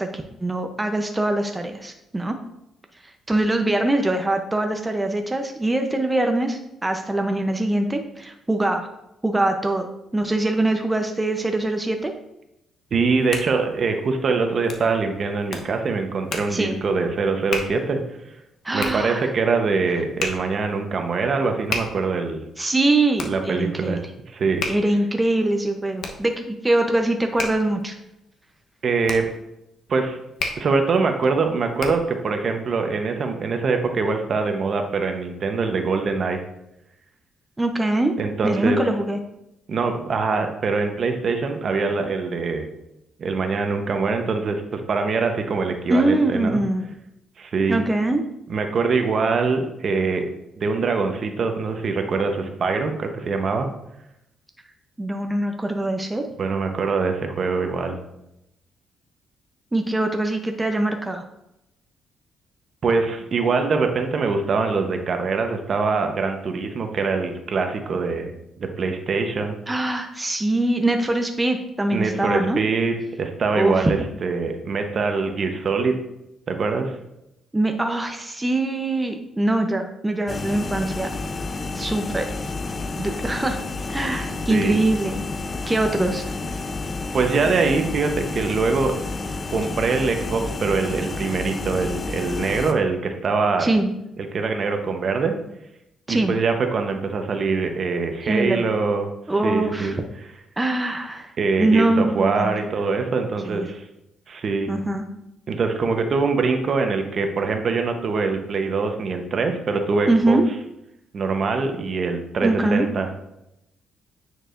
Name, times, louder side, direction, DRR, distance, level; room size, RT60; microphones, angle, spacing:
voice 1, 0.0-2.4 3.3-8.9 9.2-12.1 16.5-16.7 18.6-19.3 22.6-24.0 24.7-28.0 37.6-38.1 38.4-39.2 45.9-46.8 47.7-48.2 55.0-56.2 59.7-61.2 69.7-72.6 73.5-73.9 77.5-81.1 81.7-82.3 83.0-83.6 83.9-85.2 85.7-86.2 93.6-93.9 96.1-96.3 98.2-98.6 99.3-100.1 100.6-101.3 101.6-102.5 103.5-103.7 104.7-105.0 110.1-110.5 112.4-112.9, right 2 dB, 15° right, 4 dB, 0.6 m, -23 dB
Hands, 12.9-32.2, left 3 dB, 65° left, 0.9 m, -35 dB
voice 2, 12.9-18.0 18.7-22.4 23.3-24.0 24.3-24.7 28.8-29.3 29.9-30.2 30.6-36.4 38.2-38.8 39.7-42.7 43.2-46.6 47.4-47.8 48.5-53.7 56.4-58.0 62.8-68.3 68.6-69.6 71.9-75.9 76.5-76.9 84.5-84.8 87.1-89.0 89.5-93.7 94.3-95.3 96.1-99.1 99.4-99.9 101.4-103.8 104.3-104.7 105.5-110.4 111.1-113.1, right 4 dB, 50° right, 5 dB, 0.9 m, -23 dB
sound 1, 80.3-92.7, left 3 dB, 35° left, 0.6 m, -30 dB
9.2 x 4.7 x 2.5 m, 0.84 s
cardioid pair, 90°, 0 cm